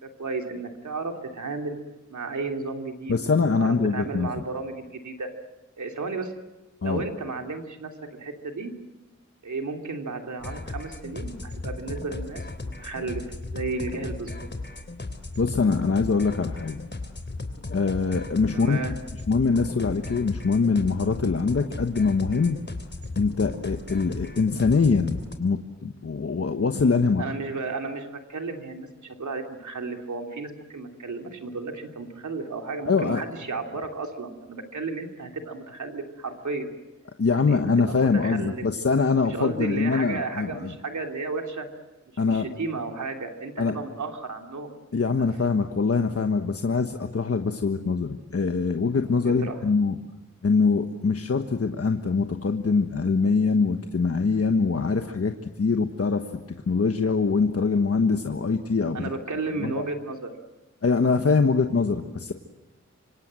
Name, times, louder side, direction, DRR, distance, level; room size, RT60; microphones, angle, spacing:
voice 1, 0.0-1.8 2.1-3.1 3.5-5.3 5.8-6.3 6.8-8.7 9.4-12.4 12.8-14.5 18.5-19.0 27.2-36.7 37.4-38.6 39.2-41.7 42.2-44.7 45.2-45.3 49.2-49.6 58.9-60.4, right 3 dB, 80° right, 3 dB, 3.0 m, -33 dB
voice 2, 3.1-4.3 6.8-7.0 15.4-16.8 17.7-18.8 19.3-22.6 23.2-27.2 32.9-33.2 37.2-40.7 42.2-42.5 43.6-43.8 44.9-50.0 50.4-56.2 56.7-59.1 59.6-59.9 60.8-62.3, left 4 dB, 55° left, 6 dB, 1.4 m, -23 dB
sound 1, 10.4-25.4, left 2 dB, 40° left, 3.3 m, -36 dB
26.0 x 26.0 x 7.7 m, 1.0 s
wide cardioid pair, 80°, 29 cm